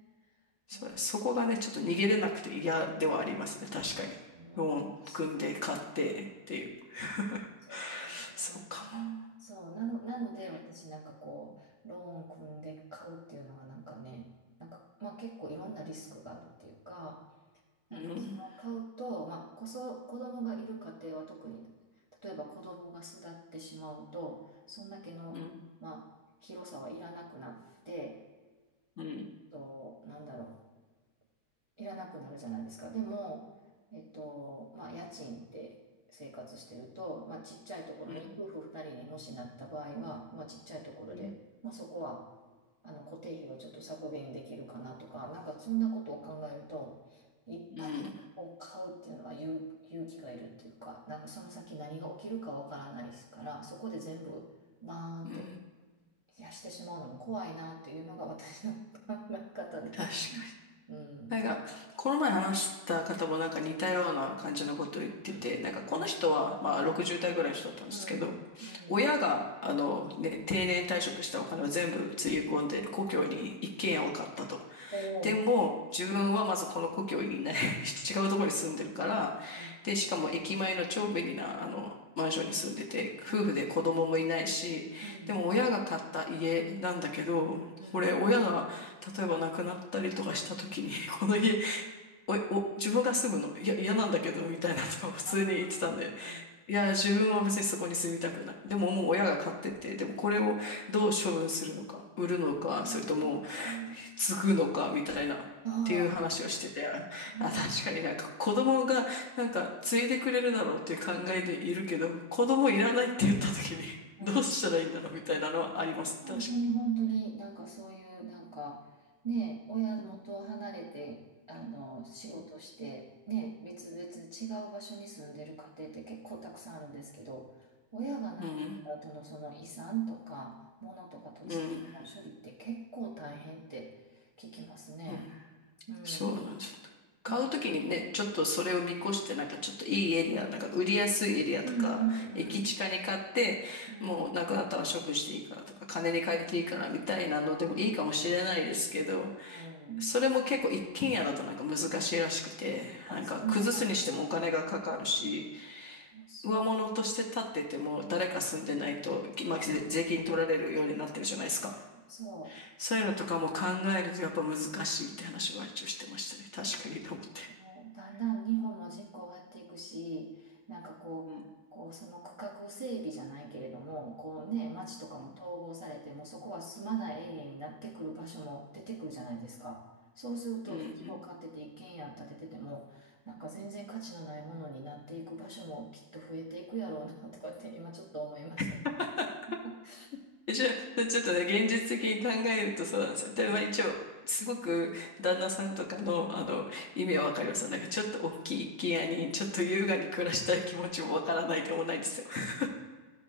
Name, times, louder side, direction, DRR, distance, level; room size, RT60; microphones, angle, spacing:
voice 1, 0.7-4.2 4.6-4.9 5.1-9.0 17.9-18.4 25.3-25.5 29.0-29.3 38.1-38.2 41.1-41.3 47.7-48.1 55.2-55.6 60.0-60.5 61.3-87.7 87.9-91.9 92.3-105.5 105.9-116.5 122.3-122.4 128.4-128.8 131.4-132.0 135.1-135.3 136.0-136.9 137.2-142.0 142.4-145.6 145.9-149.7 150.0-156.1 156.4-161.8 162.5-167.5 171.2-171.4 180.7-181.1 189.0-189.3 190.5-193.9 194.2-202.7, left 3 dB, 55° left, 1 dB, 0.9 m, -32 dB
voice 2, 4.3-4.7 5.0-5.2 5.7-5.8 7.7-14.3 14.6-17.2 17.9-21.7 22.2-24.4 24.7-25.4 25.8-26.0 26.4-28.2 29.5-30.5 31.8-33.4 33.9-35.7 36.1-41.3 41.6-42.2 42.8-47.9 48.4-54.5 54.8-55.4 56.3-58.8 59.1-60.4 60.9-61.3 65.3-65.5 65.9-66.1 67.9-68.3 68.6-69.0 74.9-75.4 79.5-79.7 83.3-83.5 85.0-85.4 87.8-88.1 95.3-95.8 96.2-96.4 102.8-104.0 105.6-106.1 107.3-107.8 114.2-114.4 116.2-118.8 119.2-121.2 121.5-127.7 127.9-128.5 128.8-131.6 131.9-135.3 135.9-136.4 137.3-137.4 141.6-142.7 143.9-144.3 147.4-147.7 149.5-150.1 153.1-154.4 155.2-155.3 156.1-156.6 159.4-159.9 162.1-162.5 167.6-171.4 171.7-179.8 180.2-188.7 189.5-189.6 189.8-190.1, right 4 dB, 40° right, -3 dB, 0.4 m, -40 dB
13.5 x 6.0 x 2.6 m, 1.3 s
omnidirectional pair, 1.9 m